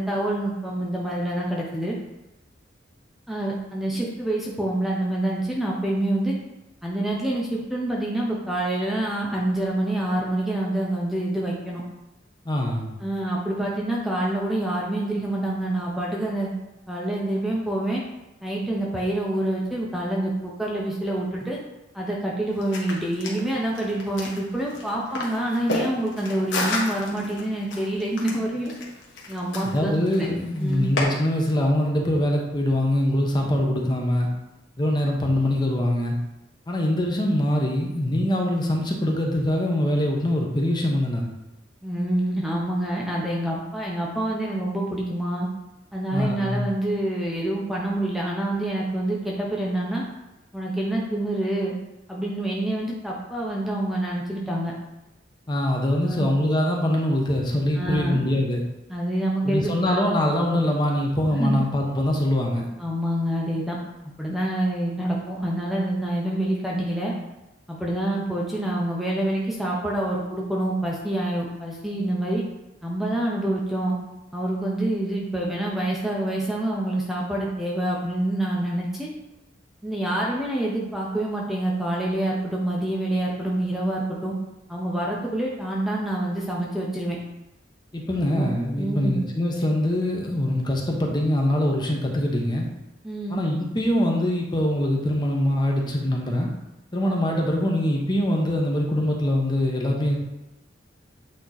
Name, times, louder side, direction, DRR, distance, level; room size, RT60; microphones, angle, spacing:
voice 1, 0.0-2.0 3.3-6.3 6.8-11.8 13.0-16.5 16.9-18.0 18.4-21.6 21.9-28.7 29.3-30.3 30.6-30.8 41.8-45.5 45.9-50.0 50.5-51.7 52.1-54.7 56.0-56.3 57.7-58.2 58.9-60.0 60.4-60.5 61.4-61.6 62.8-63.8 64.2-67.1 67.7-72.4 72.8-73.9 74.3-79.1 79.8-84.3 84.7-87.2 88.2-88.5 88.8-89.2 93.0-93.4 97.0-97.1, right 1 dB, ahead, -3 dB, 0.7 m, -27 dB
voice 2, 12.4-12.9 29.6-34.3 34.8-36.2 36.7-41.3 46.1-46.6 55.5-58.6 59.4-62.6 87.9-92.7 93.3-96.5 96.9-100.2, left 1 dB, 25° left, 0 dB, 0.9 m, -23 dB
sound 1, 22.5-31.0, left 2 dB, 75° left, 1.3 m, -33 dB
8.6 x 3.0 x 4.0 m, 0.97 s
head